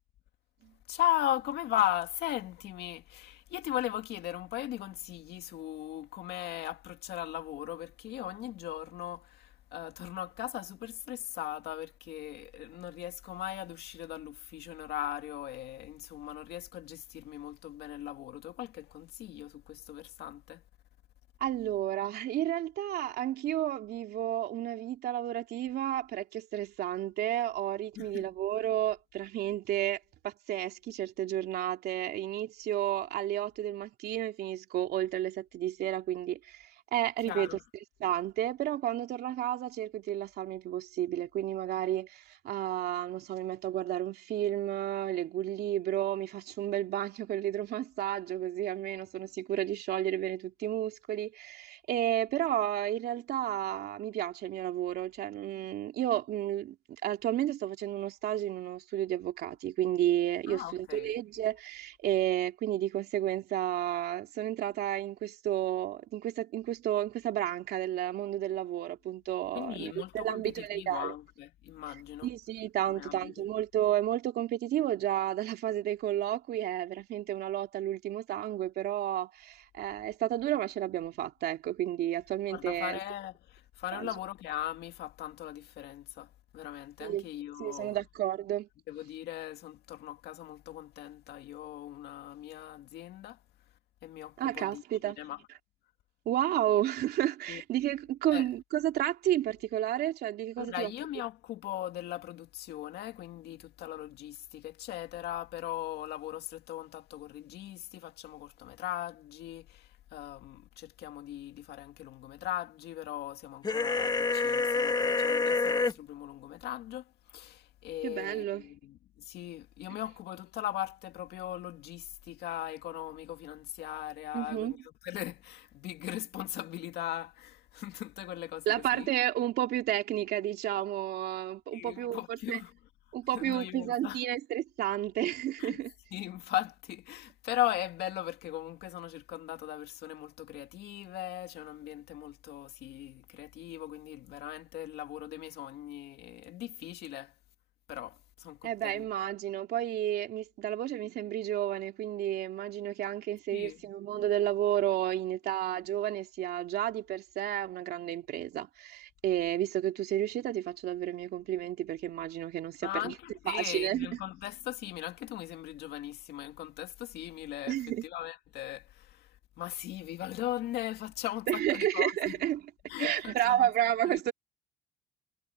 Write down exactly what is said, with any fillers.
Ciao, come va? Sentimi, io ti volevo chiedere un paio di consigli su come approcciare al lavoro, perché io ogni giorno eh, torno a casa super stressata perché eh, non riesco mai ad uscire dall'ufficio in orario e insomma non riesco a gestirmi molto bene il lavoro. Tu hai qualche consiglio su questo versante? Allora, in realtà anch'io vivo una vita lavorativa parecchio stressante, ho ritmi di lavoro veramente pazzeschi certe giornate, inizio alle otto del mattino e finisco oltre le sette di sera, quindi è, ripeto, Chiaro. stressante, però quando torno a casa cerco di rilassarmi il più possibile, quindi magari, ah, non so, mi metto a guardare un film, leggo un libro, mi faccio un bel bagno con l'idromassaggio, così almeno sono sicura di sciogliere bene tutti i muscoli. Eh, però in realtà mi piace il mio lavoro, cioè, non- io mh, attualmente sto facendo uno stage in uno studio di avvocati, quindi io ho Ah, ok. studiato legge e quindi di conseguenza sono entrata in questo, in questa, in questo- in questa branca del mondo del lavoro, appunto Quindi molto nell'ambito competitivo legale. anche, immagino, Sì, sì, come tanto, tanto, è ambito. molto, è molto competitivo già dalla fase dei colloqui, è veramente una lotta all'ultimo sangue, però eh, è stata dura ma ce l'abbiamo fatta, ecco, quindi Guarda, attualmente sono fare, fare un nostalgica. lavoro che ami fa tanto la differenza, veramente. Anche Sì, sì, sono io, d'accordo. devo dire, son- torno a casa molto contenta. Io ho una mia azienda e mi Ah, occupo di caspita. cinema. Wow! Sì. Di che, Eh, con- cosa tratti in particolare? Cioè, di che cosa Allora, ti io mi occupi? occupo della produzione, quindi tutta la logistica, eccetera, però lavoro a stretto contatto con registi, facciamo cortometraggi, ehm, cerchiamo di, di fare anche lungometraggi, però siamo ancora piccini, stiamo cominciando adesso il nostro primo lungometraggio. Che bello. E sì, io mi occupo di tutta la parte proprio logistica, economico-finanziaria, Mhm. quindi tutte le big responsabilità, tutte quelle cose La così. parte un po' più tecnica, diciamo, un po' Sì, un più, po' più forse, un po' più noiosa. pesantina e stressante. Sì, infatti, però è bello perché comunque sono circondato da persone molto creative, c'è un ambiente molto, sì, creativo, quindi veramente il lavoro dei miei sogni è difficile, però sono Eh beh, contenta. immagino. Poi mi- dalla voce mi sembri giovane, quindi immagino che anche Sì. inserirsi in un mondo del lavoro in età giovane sia già di per sé una grande impresa. E visto che tu sei riuscita, ti faccio davvero i miei complimenti perché immagino che non sia Ma per anche niente te, facile. in un contesto simile, anche tu mi sembri giovanissima, in un contesto simile, effettivamente, ma sì, viva le donne, facciamo un sacco di cose, facciamo Brava, un brava, sacco di questo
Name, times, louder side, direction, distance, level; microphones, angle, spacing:
voice 1, 0.9-20.6 28.0-28.2 37.3-37.6 60.5-61.1 69.5-72.3 72.9-73.3 82.5-88.0 88.9-93.4 94.0-95.4 97.5-97.6 98.3-98.4 100.6-117.0 117.3-124.8 125.0-129.1 131.7-132.7 133.3-134.2 135.6-135.8 136.1-147.3 147.9-149.0 153.5-153.8 162.8-167.8 168.0-169.3 169.6-172.4 172.9-173.7 174.1-174.3, left 13 dB, 75° left, 2.3 m, -38 dB
voice 2, 21.4-30.0 30.2-37.6 38.0-56.8 57.0-71.1 72.2-83.0 83.9-84.1 87.0-87.3 87.6-88.7 94.4-95.2 96.2-100.9 118.0-118.7 124.3-124.8 128.7-132.6 133.1-135.9 148.6-163.1 163.5-164.2 167.7-168.0 171.5-172.7 173.0-174.3, right 12 dB, 70° right, 3.1 m, -32 dB
sound 1, 113.6-115.9, left 4 dB, 25° left, 1.8 m, -27 dB
cardioid pair, 110°, 17 cm